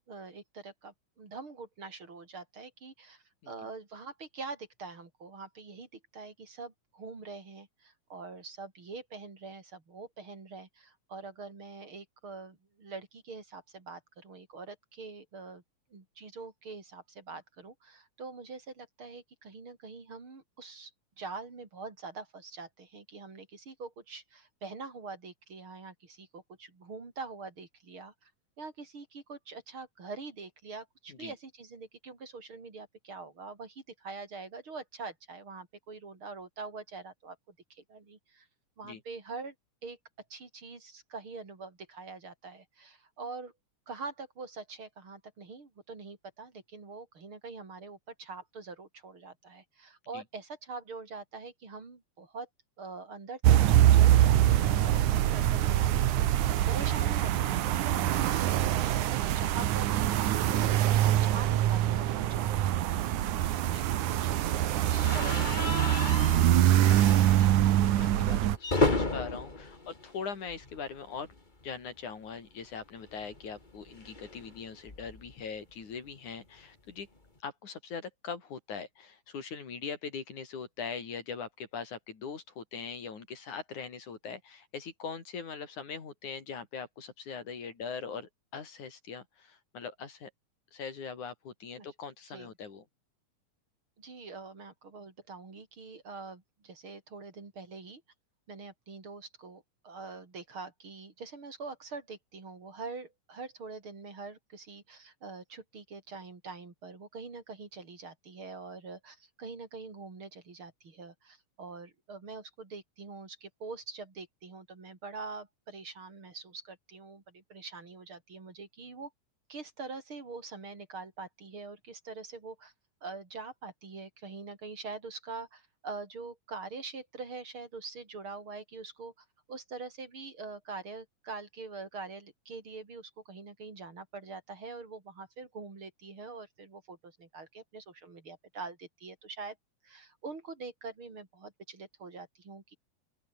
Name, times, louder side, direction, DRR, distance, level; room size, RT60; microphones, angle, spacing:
voice 1, 0.1-15.6 15.9-20.9 21.2-28.3 28.6-38.5 38.8-39.5 39.8-40.0 40.3-43.5 43.9-52.5 52.8-63.1 64.0-66.8 91.8-91.9 92.3-92.5 94.0-98.0 98.5-119.1 119.5-122.7 123.0-139.6 139.8-142.8, right 4 dB, 40° right, 4.9 m, -44 dB
sound 1, 53.4-68.6, right 12 dB, 70° right, 2.6 m, -24 dB
sound 2, 64.9-70.9 71.2-71.4 71.6-71.7 73.0-75.3, left 2 dB, 15° left, 2.5 m, -34 dB
voice 2, 67.3-71.3 71.6-77.1 77.4-90.3 90.7-92.8, left 6 dB, 65° left, 5.1 m, -41 dB
open air
omnidirectional pair, 3.7 m